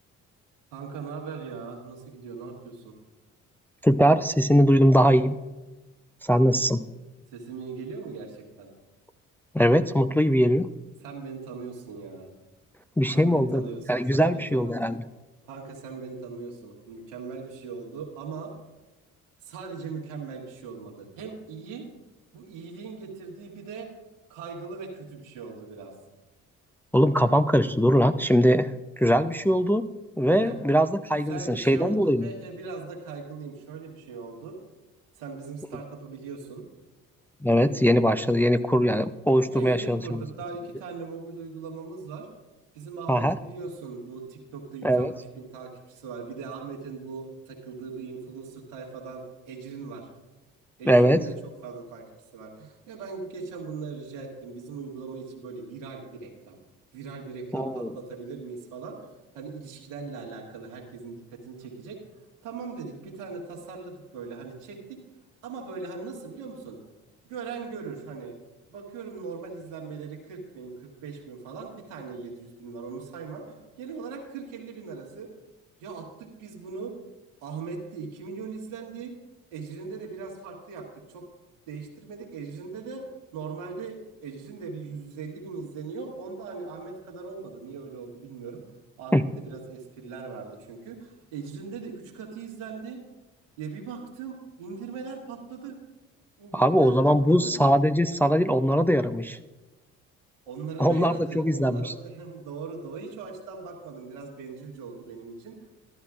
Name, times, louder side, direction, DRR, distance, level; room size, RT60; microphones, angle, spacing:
voice 1, 0.7-3.0 7.3-8.7 11.0-12.3 13.1-15.0 15.4-18.5 19.4-21.9 22.3-23.9 24.3-25.9 30.3-30.6 31.1-34.6 35.2-36.7 39.5-42.3 42.7-50.1 50.8-51.3 51.6-52.0 52.3-56.6 56.9-62.0 62.4-65.0 65.4-66.8 67.2-68.4 68.7-75.3 75.8-76.9 77.4-79.1 79.5-81.3 81.7-83.0 83.3-88.6 89.0-93.0 93.6-95.8 96.4-97.5 100.5-105.6, right 5 dB, 90° right, -1 dB, 1.7 m, -39 dB
voice 2, 3.8-5.4 6.2-6.8 9.5-10.7 13.0-15.0 26.9-28.7 29.0-29.9 30.2-32.3 37.4-40.2 43.1-43.4 44.8-45.1 50.9-51.2 57.5-57.9 89.1-89.2 96.5-99.4 100.8-101.9, equal, 5° left, 9 dB, 0.4 m, -21 dB
13.0 x 12.5 x 2.4 m, 1.1 s
hypercardioid pair, 50°, 38 cm